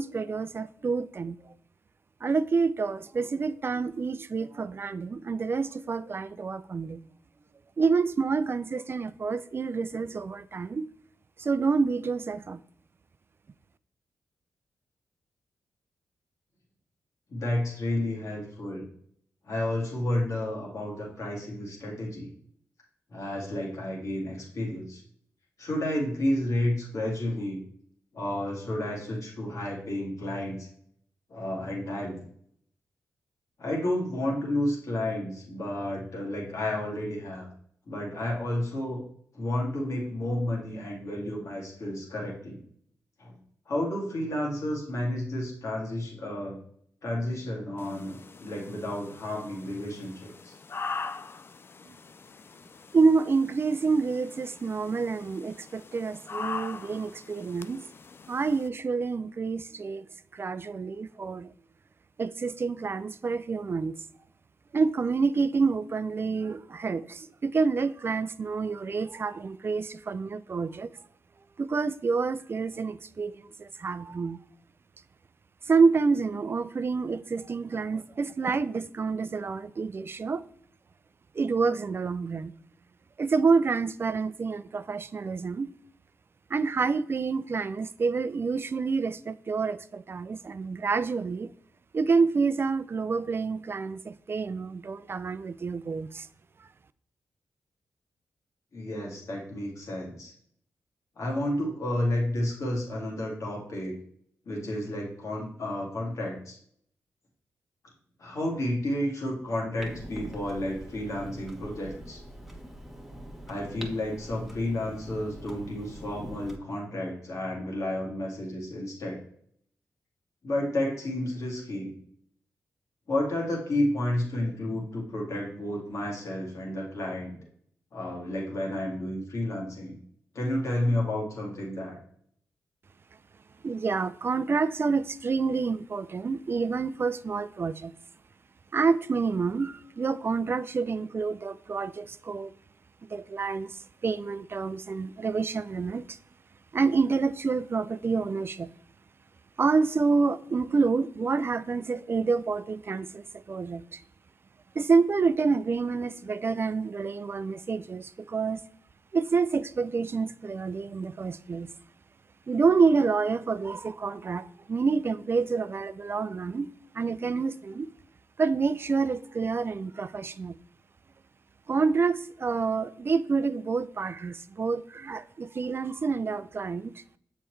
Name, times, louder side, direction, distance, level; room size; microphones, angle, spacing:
voice 1, 0.0-1.4 2.2-7.0 7.8-10.9 11.4-12.6 51.9-52.0 52.9-57.8 58.3-60.1 60.3-61.5 62.2-64.0 64.7-70.9 71.6-74.4 75.7-80.4 81.3-82.5 83.2-85.7 86.5-91.5 91.9-96.3 133.6-137.9 138.7-142.5 143.1-146.2 146.7-148.7 149.6-154.0 154.8-158.6 159.1-161.7 162.5-166.7 166.9-167.9 168.4-170.6 171.7-177.0, right 4 dB, 45° right, 0.3 m, -28 dB
voice 2, 17.3-18.9 19.4-22.3 23.1-25.0 25.6-27.6 28.1-30.7 31.3-32.2 33.6-37.5 37.9-39.0 39.3-42.6 43.2-43.4 43.7-46.6 47.0-50.5 98.7-100.3 101.2-103.9 104.5-106.6 108.2-112.2 113.5-119.2 120.4-122.0 123.1-127.4 127.9-130.0 130.3-132.0, left 1 dB, 65° left, 2.2 m, -31 dB
sound 1, 47.8-58.7, left 4 dB, 40° left, 0.3 m, -42 dB
Clock, 109.8-116.6, equal, 5° right, 1.2 m, -44 dB
7.0 x 4.4 x 3.2 m
cardioid pair, 55°, 6 cm